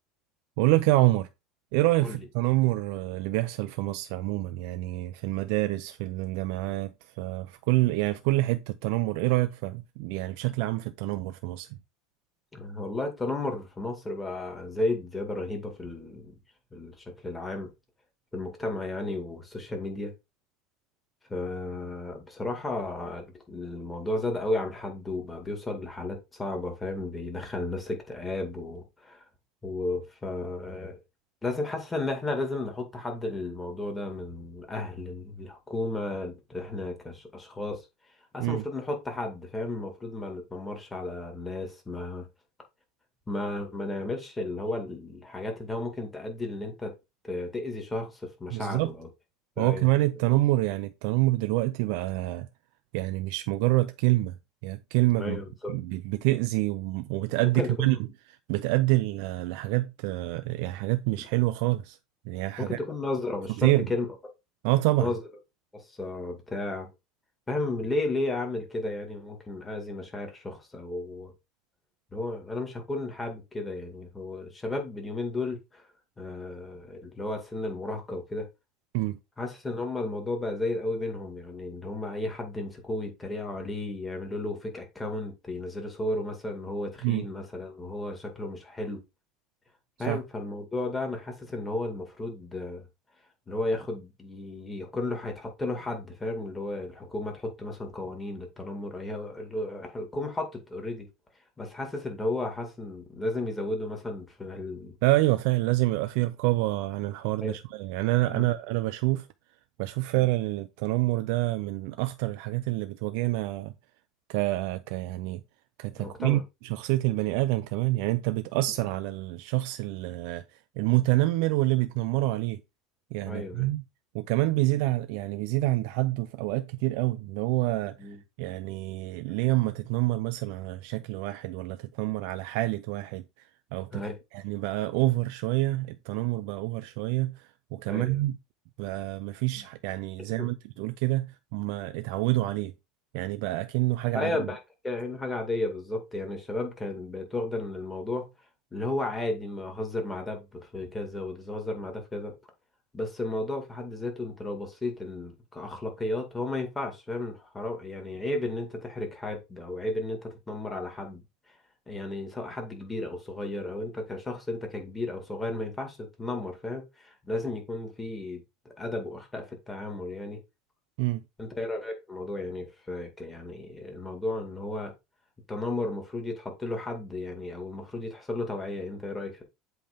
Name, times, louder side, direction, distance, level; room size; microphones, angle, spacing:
voice 1, 0.6-1.3 1.7-11.7 38.4-38.6 48.5-48.9 49.6-52.5 52.9-54.4 54.6-55.4 55.7-58.0 58.5-62.0 62.2-62.8 63.6-63.9 64.6-65.1 78.9-79.2 87.0-87.3 90.1-90.2 105.0-109.3 109.8-113.7 114.3-115.4 115.8-120.4 120.8-122.6 123.1-123.8 124.1-128.1 128.4-133.5 133.7-134.1 134.3-138.4 138.8-142.7 143.1-144.5 171.0-171.2, right 18 dB, 70° right, 0.5 m, -27 dB
voice 2, 12.5-16.3 16.7-17.7 18.3-20.1 21.3-29.2 29.6-31.0 31.4-37.9 38.3-42.3 43.3-46.9 47.2-49.1 49.6-49.9 55.2-55.7 57.4-58.0 62.6-64.1 65.0-65.2 65.7-66.9 67.5-71.3 72.1-75.9 76.2-78.5 79.4-89.0 90.0-92.8 93.5-101.1 101.6-105.0 107.4-107.5 108.3-108.4 116.0-116.4 123.2-123.7 128.0-128.2 133.9-134.2 137.9-138.2 139.6-139.7 140.4-140.5 144.1-144.6 144.8-148.3 148.7-152.3 152.9-161.2 161.9-168.4 168.8-170.4 171.4-174.9 175.5-179.4, left 2 dB, 10° left, 2.1 m, -33 dB
7.8 x 3.3 x 5.1 m
supercardioid pair, 145°, 0 cm